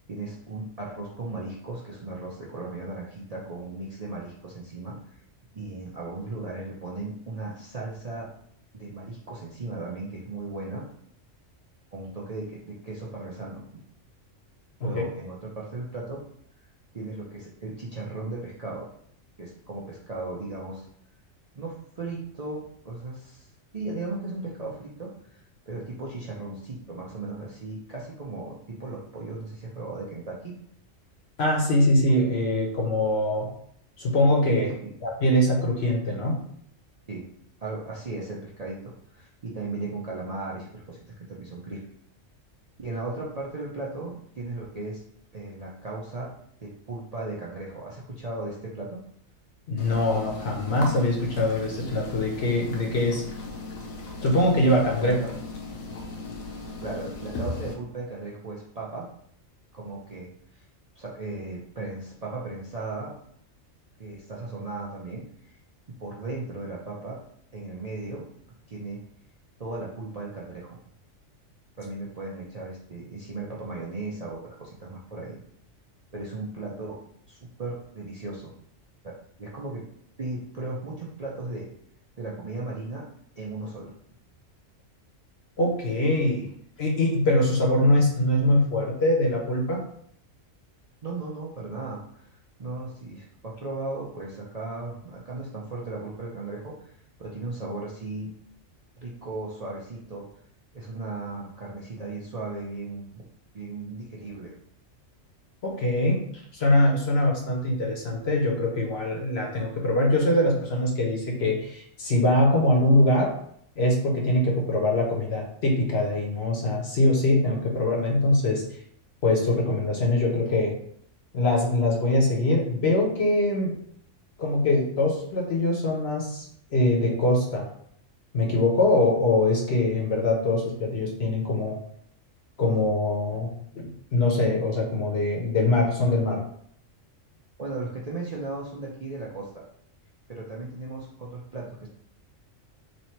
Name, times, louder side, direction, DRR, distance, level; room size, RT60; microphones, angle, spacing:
voice 1, 0.1-5.2 5.5-8.3 8.7-10.8 11.9-13.8 14.8-16.2 16.9-18.9 19.4-20.9 21.5-30.5 34.6-34.9 37.1-37.3 37.6-41.8 42.8-45.0 45.3-46.3 46.6-49.0 55.0-55.3 56.8-59.1 59.7-60.7 61.0-63.1 64.0-65.6 66.0-67.2 67.5-68.2 68.7-69.0 69.6-70.7 71.8-75.4 76.1-77.0 77.3-78.5 79.0-79.1 79.4-79.8 80.2-81.7 82.2-83.0 83.4-83.9 91.0-92.3 92.6-96.9 97.2-98.3 99.0-100.2 100.7-103.0 103.5-104.5 137.6-139.6 140.3-141.9, right 2 dB, 45° right, -5 dB, 0.5 m, -36 dB
voice 2, 31.4-33.5 34.0-34.7 35.0-36.4 49.7-53.2 54.2-55.2 85.6-86.5 86.8-89.8 105.6-106.2 106.5-113.3 113.8-118.6 119.2-120.8 121.3-123.7 124.4-126.4 126.7-127.7 128.3-131.8 132.6-133.8 134.1-136.4, left 1 dB, 55° left, 0 dB, 1.0 m, -23 dB
sound 1, 49.8-57.7, left 3 dB, 80° left, 1.1 m, -37 dB
3.1 x 2.8 x 4.3 m, 0.67 s
omnidirectional pair, 1.4 m